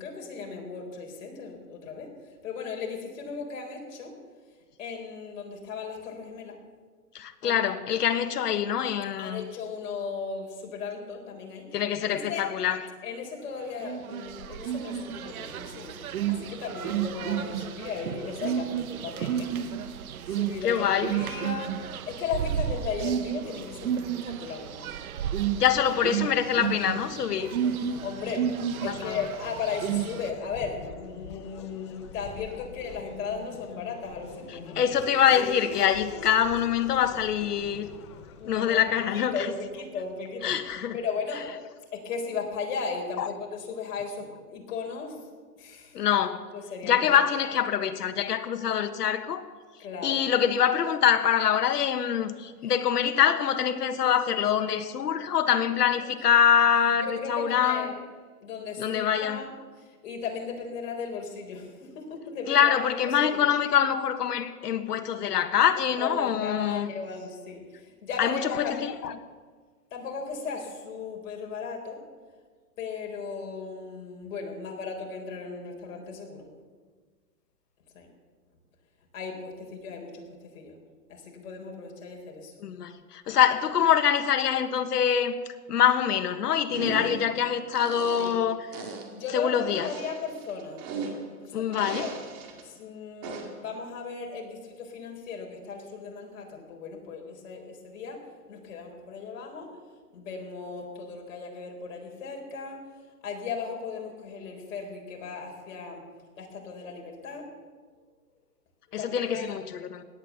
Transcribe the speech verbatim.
creo que se llama World Trade Center otra vez, pero bueno, el edificio nuevo que han hecho, en donde estaban las Torres Gemelas. Claro, el que han hecho ahí, ¿no? En... Han hecho uno súper alto también ahí. Tiene que ser espectacular. En ese todavía... En ese no es... Qué guay. Es que las vistas desde ahí arriba tienen que ser espectaculares. Ya solo por eso merece la pena, ¿no? Subir. Hombre, es que, ah, para eso sube. A ver, te advierto que las entradas no son baratas a los centros. Eso te iba a decir, que allí cada monumento va a salir un ojo de la cara, ¿no? Un piquito, un piquito. Pero bueno, es que si vas para allá y tampoco te subes a esos iconos... No, pues ya que vas tienes que aprovechar, ya que has cruzado el charco. Claro. Y lo que te iba a preguntar, para la hora de, de comer y tal, ¿cómo tenéis pensado hacerlo? ¿Dónde surja o también planificar restaurantes? Donde, donde vaya. Y también dependerá del bolsillo. Claro, porque es más económico a lo mejor comer en puestos de la calle, ¿no? Calle, bueno, sí. Hay muchos puestos que... Tampoco es que sea súper barato, pero bueno, más barato que entrar en un restaurante seguro. Hay puestecillos, hay muchos puestecillos, así que podemos aprovechar y hacer eso. Vale. O sea, ¿tú cómo organizarías entonces más o menos, ¿no? Itinerario, ya que has estado Yo según los días. Personas. Vale. Vamos a ver el distrito financiero que está al sur de Manhattan, pues bueno, pues ese, ese día nos quedamos por allá abajo, vemos todo lo que haya que ver por allí cerca, allí abajo podemos coger el ferry que va hacia la Estatua de la Libertad. Eso tiene que ser muy chulo, ¿no?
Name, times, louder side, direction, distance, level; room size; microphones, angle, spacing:
voice 1, 0.0-2.1 2.4-4.1 4.8-6.6 7.4-7.7 9.2-11.7 12.0-12.5 13.0-19.9 20.3-24.9 27.9-28.5 28.8-34.8 38.4-41.5 41.9-45.2 45.6-46.0 46.5-47.2 49.8-50.3 52.6-52.7 56.0-56.1 57.0-58.0 58.4-59.5 59.8-63.4 66.0-68.8 69.9-72.0 72.8-76.4 77.9-78.1 79.1-80.2 80.5-80.8 81.1-82.5 88.2-88.4 88.9-92.2 92.6-98.2 98.5-99.7 100.1-102.8 103.2-106.1 106.4-107.5 109.0-109.6, left 5 dB, 55° left, 4.2 m, -36 dB
voice 2, 7.1-9.5 11.7-12.8 20.6-21.1 25.5-27.5 28.9-29.2 34.7-37.9 38.4-39.3 40.4-41.0 43.2-43.3 45.9-46.4 46.8-49.4 50.0-57.9 58.8-59.4 62.5-66.9 68.2-69.1 82.6-85.4 85.7-88.6 89.3-89.9 91.5-92.1 108.9-110.0, left 9 dB, 80° left, 1.5 m, -24 dB
sound 1, 13.8-30.3, right 9 dB, 65° right, 1.2 m, -32 dB
Race car auto racing / Accelerating revving vroom, 25.5-41.0, left 6 dB, 20° left, 0.5 m, -44 dB
sound 2, 86.7-87.4 87.7-88.5 88.7-89.2 89.7-91.4 91.7-92.6 93.2-93.6, right 4 dB, 30° right, 2.0 m, -37 dB
17.0 x 10.5 x 7.0 m
hypercardioid pair, 160°, 46 cm